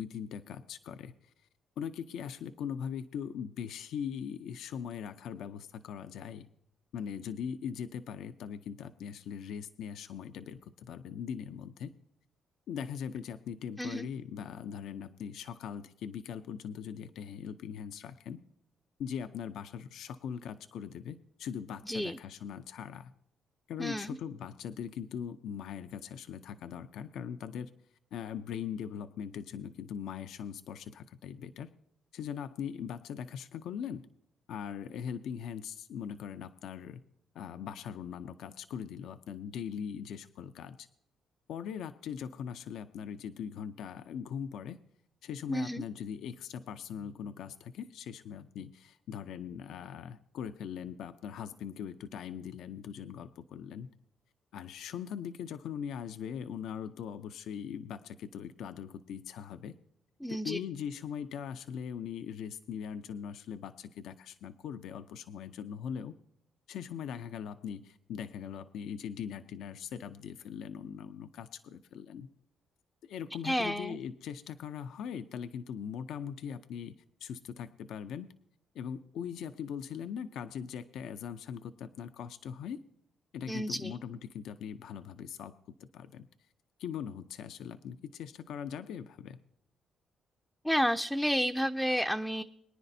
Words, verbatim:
দুই তিনটা কাজ করে। ওনাকে কি আসলে কোনোভাবে একটু বেশি সময় রাখার ব্যবস্থা করা যায়? মানে যদি যেতে পারে তবে কিন্তু আপনি আসলে রেস্ট নেওয়ার সময়টা বের করতে পারবেন দিনের মধ্যে। দেখা যাবে যে আপনি হুম, হুম। টেম্পোরারি বা ধরেন আপনি সকাল থেকে বিকাল পর্যন্ত যদি একটা হেল্পিং হ্যান্ডস রাখেন, যে আপনার বাসার সকল কাজ করে দেবে, শুধু বাচ্চা জি। দেখাশোনা ছাড়া। কারণ হুম। ছোট বাচ্চাদের কিন্তু মায়ের কাছে আসলে থাকা দরকার। কারণ তাদের আ ব্রেইন ডেভেলপমেন্ট এর জন্য কিন্তু মায়ের সংস্পর্শে থাকাটাই বেটার। সেজন্য আপনি বাচ্চা দেখাশোনা করলেন, আর হেল্পিং হ্যান্ডস মনে করেন আপনার আ বাসার অন্যান্য কাজ করে দিল, আপনার ডেইলি যে সকল কাজ। পরে রাত্রে যখন আসলে আপনার ওই যে দুই ঘন্টা ঘুম পড়ে, সেই সময় হুম, হুম। আপনার যদি এক্সট্রা পার্সোনাল কোনো কাজ থাকে, সেই সময় আপনি ধরেন আ করে ফেললেন বা আপনার হাসব্যান্ডকেও একটু টাইম দিলেন, দুজন গল্প করলেন। আর সন্ধ্যার দিকে যখন উনি আসবে, উনারও তো অবশ্যই বাচ্চাকে তো একটু আদর করতে ইচ্ছা হবে। তো উম জি। উনি যে সময়টা আসলে উনি রেস্ট নেওয়ার জন্য আসলে বাচ্চাকে দেখাশোনা করবে অল্প সময়ের জন্য হলেও, সে সময় দেখা গেল আপনি দেখা গেল আপনি এই যে ডিনার-টিনার সেটআপ দিয়ে ফেললেন, অন্যান্য কাজ করে ফেললেন। তো এরকমভাবে যদি হ্যাঁ। চেষ্টা করা হয়, তাহলে কিন্তু মোটামুটি আপনি সুস্থ থাকতে পারবেন। এবং ওই যে আপনি বলছিলেন না, কাজের যে একটা অ্যাজাম্পশন করতে আপনার কষ্ট হয়, এটা উম কিন্তু জি। মোটামুটি কিন্তু আপনি ভালোভাবে সলভ করতে পারবেন। কি মনে হচ্ছে আসলে? আপনার কি চেষ্টা করা যাবে এভাবে? হ্যাঁ, আসলে এইভাবে আমি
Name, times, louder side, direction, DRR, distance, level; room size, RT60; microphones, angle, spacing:
voice 1, 0.0-1.5 1.8-6.5 6.9-11.9 12.7-18.4 19.0-23.1 23.7-27.7 28.1-31.7 32.1-34.1 34.5-37.0 37.3-40.9 41.5-44.8 45.2-53.9 54.5-59.8 60.3-66.2 66.7-72.3 73.0-76.9 77.2-78.3 78.7-82.8 83.3-86.3 86.8-89.4, left 8 dB, 80° left, 10 dB, 0.5 m, -40 dB
voice 2, 23.8-24.2 45.5-45.8 60.2-60.6 73.4-74.0 83.5-83.9 90.6-92.4, equal, ahead, 5 dB, 0.4 m, -31 dB
22.5 x 9.9 x 2.7 m, 0.76 s
cardioid pair, 90°, 0 cm